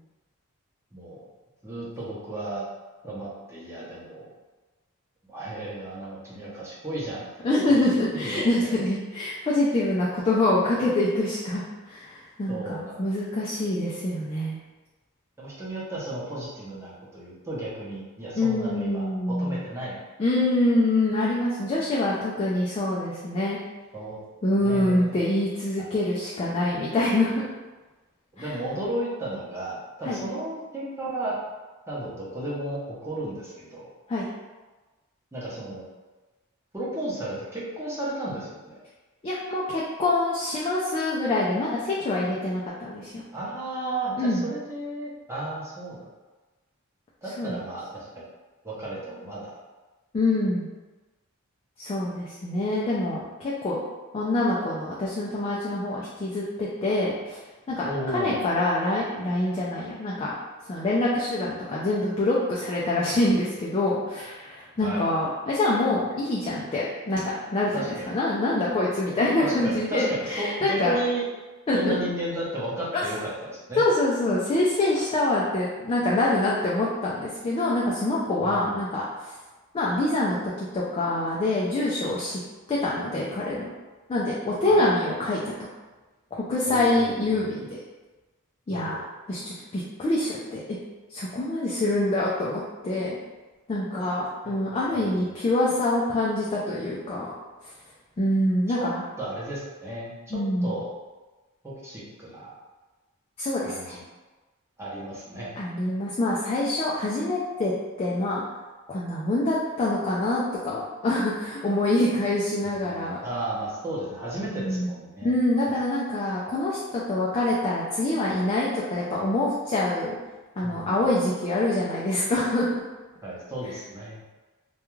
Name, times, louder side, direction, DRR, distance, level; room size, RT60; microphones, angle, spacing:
voice 1, 0.9-1.3 1.6-2.7 3.0-4.3 5.3-7.8 8.1-8.7 12.5-13.0 15.4-20.0 23.9-24.2 24.6-25.1 25.8-25.9 28.3-31.4 31.9-33.9 35.3-35.8 36.7-38.8 43.3-46.1 47.2-48.3 48.6-49.6 57.8-58.5 64.8-65.0 67.7-67.9 69.4-71.2 71.7-73.8 78.4-78.8 84.7-84.9 86.6-87.5 88.7-89.1 94.4-94.6 94.9-95.3 98.7-98.9 99.2-100.9 101.6-102.5 103.6-104.0 104.8-105.5 112.6-115.4 120.6-121.1 123.2-124.2, right 1 dB, 10° right, -7 dB, 0.7 m, -34 dB
voice 2, 7.4-14.6 18.4-19.6 20.2-23.6 24.4-27.4 28.4-28.5 30.0-30.2 34.1-34.3 39.2-43.2 44.2-44.5 47.4-47.6 50.1-50.7 51.8-53.8 54.1-57.4 57.7-57.9 58.1-60.3 60.7-71.0 71.7-72.0 72.9-73.0 73.8-79.0 79.7-82.4 82.7-83.7 84.1-85.7 86.3-87.7 88.7-90.8 91.1-93.2 93.7-97.3 98.2-99.1 100.3-100.8 103.4-104.0 105.6-107.7 108.0-108.4 108.9-113.2 114.6-114.9 115.2-120.2 120.6-122.8, left 2 dB, 25° left, -6 dB, 0.3 m, -25 dB
2.3 x 2.3 x 3.0 m, 1.2 s
head